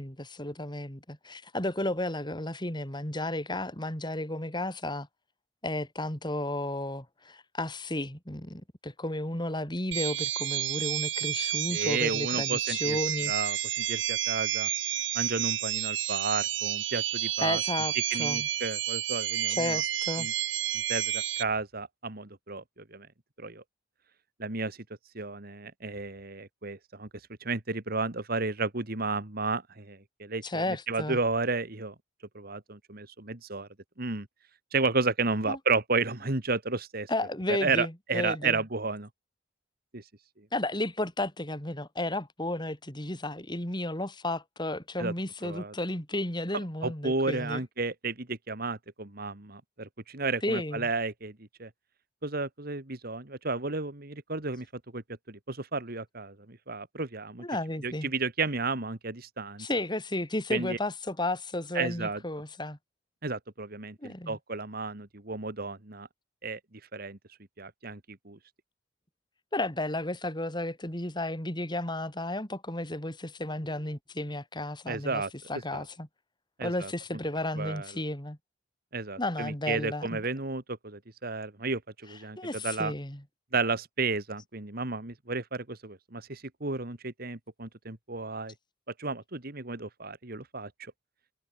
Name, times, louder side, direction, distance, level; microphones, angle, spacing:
voice 1, 0.0-5.1 5.6-13.3 17.4-17.9 18.2-18.5 19.6-20.3 30.4-31.2 35.5-35.6 37.1-38.6 40.5-47.6 50.4-50.9 57.4-58.1 59.6-62.8 64.0-64.4 69.5-75.2 75.5-76.1 76.6-78.4 79.2-80.2 82.4-83.2, left 1 dB, 25° left, 5.0 m, -33 dB
sound 1, 9.9-21.4, right 12 dB, 65° right, 3.3 m, -30 dB
voice 2, 11.7-13.0 13.3-14.7 15.1-17.6 18.1-19.8 20.2-20.3 20.7-23.1 23.4-23.6 24.4-24.8 25.1-27.1 27.4-31.9 32.3-33.7 34.0-34.3 34.7-37.1 37.5-39.1 39.9-40.0 40.4-40.5 45.0-45.1 45.4-45.7 46.8-51.7 52.2-54.7 54.9-55.0 55.3-57.5 57.8-59.7 60.5-60.8 61.7-62.2 63.2-66.1 66.4-67.2 67.6-68.4 74.9-75.3 75.7-75.8 76.6-76.9 77.6-77.9 78.9-82.9 83.5-88.5 89.0-90.7, right 3 dB, 50° right, 2.2 m, -32 dB
head